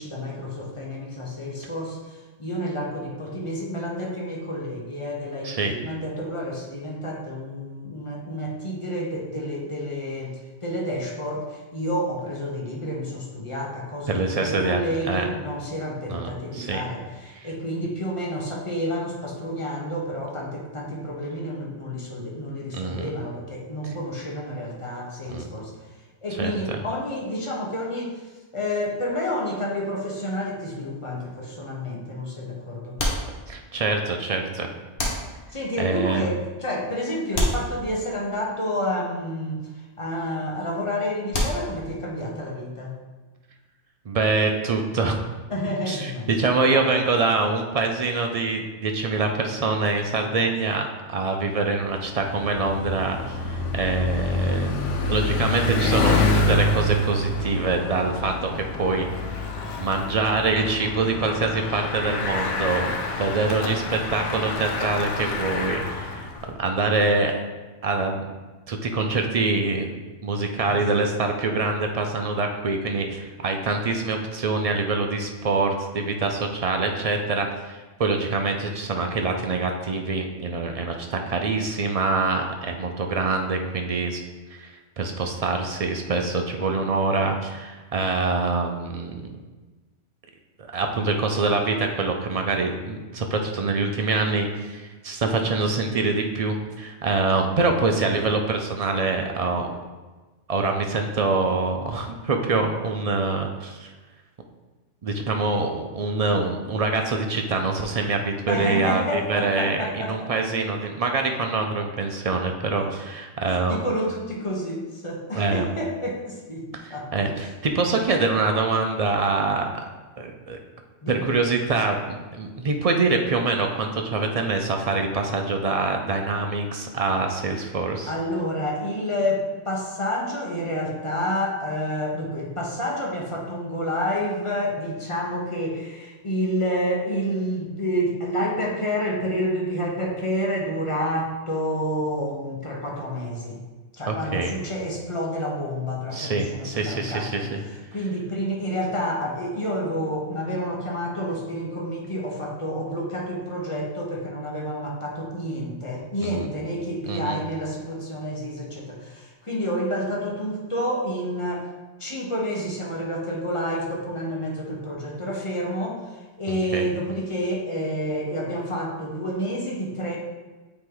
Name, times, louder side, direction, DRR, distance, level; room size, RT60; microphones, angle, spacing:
voice 1, 0.0-25.7 26.2-28.2 28.5-33.0 35.5-39.6 40.0-43.0 45.5-46.3 50.2-50.5 70.6-70.8 108.5-110.3 113.7-117.3 121.0-121.3 128.1-143.6 143.9-161.7 162.0-170.2, equal, 30° left, -2 dB, 0.9 m, -29 dB
voice 2, 14.1-14.8 15.1-15.3 16.1-16.8 17.3-17.5 22.7-23.1 25.3-25.5 26.4-26.8 33.5-34.7 35.8-36.2 44.1-45.2 45.9-59.4 59.8-62.9 63.2-66.3 66.6-67.3 67.8-68.3 68.7-69.9 70.2-84.2 84.5-89.3 90.6-99.7 100.5-103.9 105.0-113.8 115.3-115.6 116.7-119.7 120.2-120.6 121.1-128.1 144.1-144.5 146.1-147.6 156.2-156.5 157.1-157.4 166.5-166.9, right 3 dB, 55° right, 3 dB, 0.4 m, -25 dB
sound 1, 31.2-31.7 33.0-33.9 35.0-35.8 37.3-38.4 41.3-42.2, left 1 dB, 50° left, 1.3 m, -29 dB
Bicycle, 51.8-66.5, left 2 dB, 90° left, 1.1 m, -27 dB
8.5 x 3.1 x 3.8 m, 1.2 s
omnidirectional pair, 1.2 m